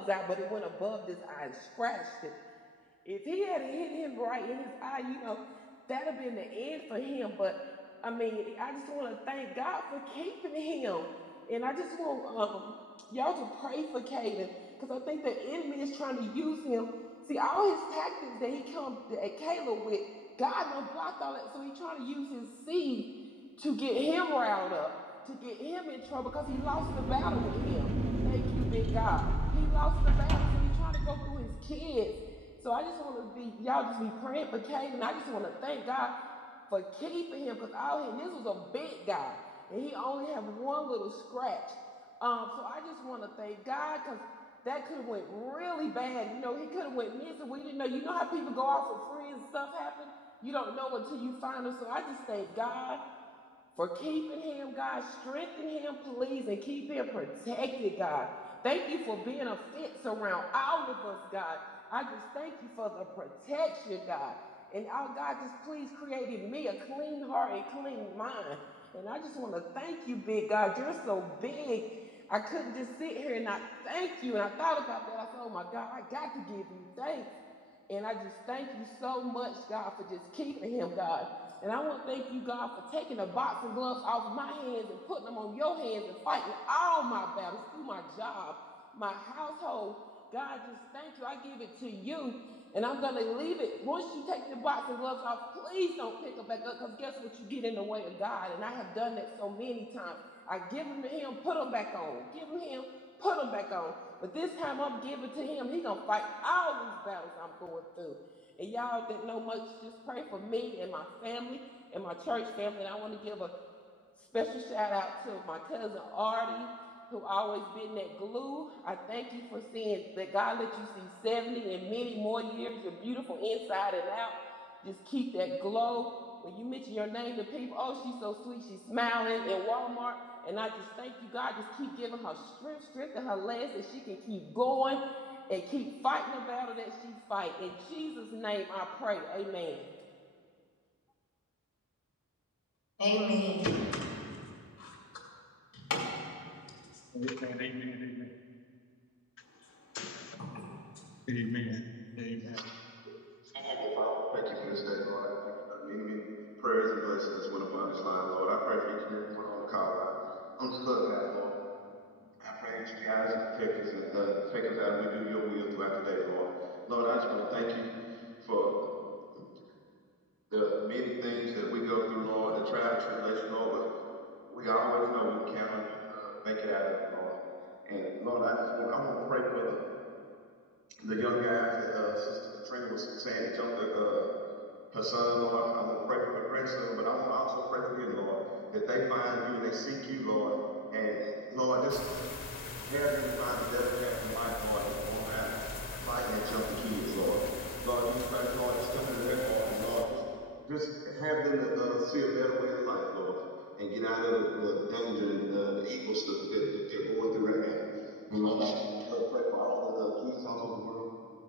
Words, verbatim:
out, but it went above this eye and scratched it. If he had hit him right in his eye, you know, that'd have been the end for him. But I mean, I just want to thank God for keeping him. And I just want um, y'all to pray for Caden, because I think the enemy is trying to use him. See, all his tactics that he come at Caleb with, God done blocked all that. So he's trying to use his seed to get him riled up, to get him in trouble, because he lost the battle with him. Thank you, big God. He lost the battle, so he's trying to go through his kids. So I just want to be, y'all just be praying for Caden. I just want to thank God for keeping him, because all he, this was a big guy, and he only had one little scratch. Um, so I just want to thank God, because that could have went really bad. You know, he could have went missing. We didn't know. You know how people go off for free and stuff happen? You don't know until you find him. So I just thank God for keeping him. God, strengthen him, please, and keep him protected, God. Thank you for being a fence around all of us, God. I just thank you for the protection, God. And oh, God, just please create in me a clean heart and clean mind. And I just want to thank you, big God. You're so big. I couldn't just sit here and not thank you. And I thought about that. I said, oh, my God, I got to give you thanks. And I just thank you so much, God, for just keeping him, God. And I want to thank you, God, for taking the boxing gloves off my hands and putting them on your hands and fighting all my battles through my job, my household. God, just thank you. I give it to you. And I'm going to leave it. Once you take the boxing gloves off, please don't pick it back up, because guess what? You get in the way of God. And I have done that so many times. I give them to him, put them back on. Give them to him, put them back on. But this time I'm giving to him. He's going to fight all these battles I'm going through. And y'all that know much, just pray for me and my family and my church family. And I want to give a special shout out to my cousin Artie, who always been that glue. I thank you for seeing that God let you see seventy and many more years. You're beautiful inside and out. Just keep that glow. When you mention your name to people, oh, she's so sweet. She's smiling in Walmart. And I just thank you, God. Just keep giving her strength, strength in her legs, that she can keep going and keep fighting the battle that she fights. In Jesus' name I pray. Amen. Amen. Amen, amen, amen. Amen, amen. Thank you for this day, Lord. Many, many prayers and blessings went upon this line, Lord. I pray for each and every one on the call line, on this clubhouse, Lord. I pray that you guys protect us and uh, take us out and we do your will throughout the day, Lord. Lord, I just want to thank you for the many things that we go through, Lord, the trial and tribulation, Lord, but we always know we can count on you to uh, make it out of it, Lord. And Lord, I just want I want to pray for the the young guys that uh, Sister Katrina was saying that jumped the, uh, her son, Lord. I want to pray for her grandson, but I want to also pray for them, Lord, that they find you and they seek you, Lord. And Lord, just help them to find the devil captain life, Lord, that won't have fighting and jumping kids, Lord. Lord, Jesus Christ, Lord, just come into their heart, and Lord, just have them to uh, see a better way of life, Lord, and get out of the, the danger and uh, the evil stuff that, that they're going through right now. And Lord, I pray for all the uh, kids all over the world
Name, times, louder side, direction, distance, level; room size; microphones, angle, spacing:
voice 1, 0.0-2.3 3.1-5.4 5.9-7.6 8.0-11.1 11.5-12.7 13.1-14.5 14.8-16.9 17.3-20.1 20.4-23.0 23.6-24.9 25.2-27.9 28.2-32.1 32.6-36.1 36.7-39.4 39.7-41.8 42.2-44.2 44.6-50.1 50.4-53.0 53.8-58.3 58.6-61.6 61.9-64.3 64.7-68.6 68.9-77.3 77.9-81.3 81.6-88.5 88.9-90.0 90.3-92.3 92.7-100.2 100.5-102.9 103.2-103.9 104.2-108.1 108.6-111.6 111.9-113.5 114.2-116.7 117.1-124.3 124.8-126.1 126.4-130.2 130.4-135.0 135.3-139.9, left 1 dB, 5° left, 0.4 m, -36 dB
sound 1, 26.2-31.8, right 1 dB, 30° right, 0.7 m, -30 dB
voice 2, 143.0-144.1 144.8-144.9 145.9-146.1 146.9-147.0 149.5-150.0 150.4-151.0, left 2 dB, 85° left, 2.6 m, -33 dB
voice 3, 147.1-148.3 149.9-150.4 151.3-151.8 152.2-152.6, left 3 dB, 60° left, 0.7 m, -37 dB
voice 4, 153.5-156.3 156.6-160.1 160.6-161.5 162.4-166.5 166.9-167.9 168.4-168.7 169.4-169.5 170.5-173.8 174.5-177.3 177.9-179.8 181.0-182.4 182.6-184.2 184.9-188.4 188.7-190.5 190.9-192.4 192.8-195.5 196.0-197.4 197.8-200.2 200.7-203.3 203.8-207.8 208.3-211.0, equal, 65° right, 2.7 m, -32 dB
sound 2, 191.9-200.0, left 3 dB, 40° left, 1.1 m, -41 dB
15.5 x 8.2 x 5.1 m
head